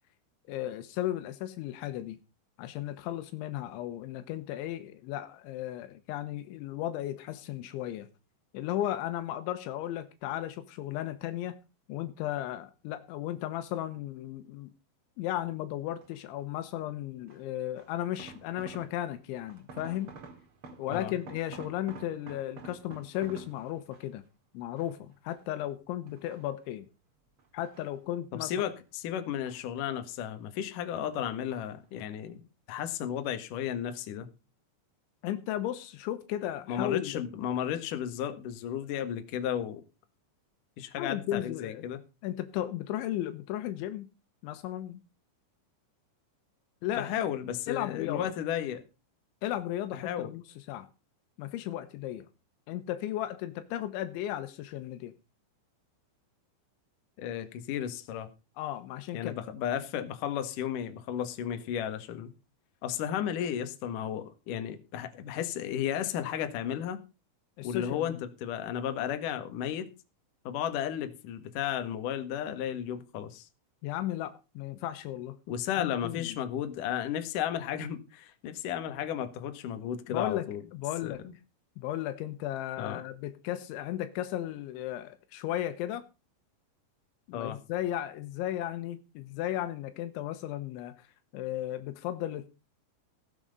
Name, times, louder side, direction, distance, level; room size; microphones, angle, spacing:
voice 1, 0.5-2.2 2.6-8.1 8.5-11.6 11.9-14.7 15.2-20.1 20.8-24.2 24.5-26.9 27.5-28.5 35.2-37.2 41.0-41.8 42.2-44.1 44.4-45.0 46.8-47.1 47.7-48.2 49.4-50.4 50.7-50.9 51.4-52.3 52.7-55.1 58.6-59.4 67.6-68.2 73.8-75.4 75.7-76.3 80.1-80.4 80.7-81.2 81.8-86.1 87.3-90.9 91.3-92.5, left 13 dB, 90° left, 3.4 m, -35 dB
sound 1, 16.0-16.4 17.3-19.2 19.5-24.3 24.8-25.6 26.1-26.9 27.4-28.7 29.0-30.2 30.4-31.1 31.5-31.8 32.1-32.2, right 3 dB, 45° right, 1.9 m, -50 dB
voice 2, 28.3-34.3 36.7-39.8 40.8-42.0 47.0-48.8 49.9-50.3 57.2-58.3 59.1-62.3 62.8-67.0 67.6-69.9 70.4-73.5 75.5-80.6 81.0-81.3 82.8-83.0 87.3-87.6, left 10 dB, 60° left, 2.6 m, -34 dB
17.5 x 7.6 x 5.3 m
omnidirectional pair, 5.3 m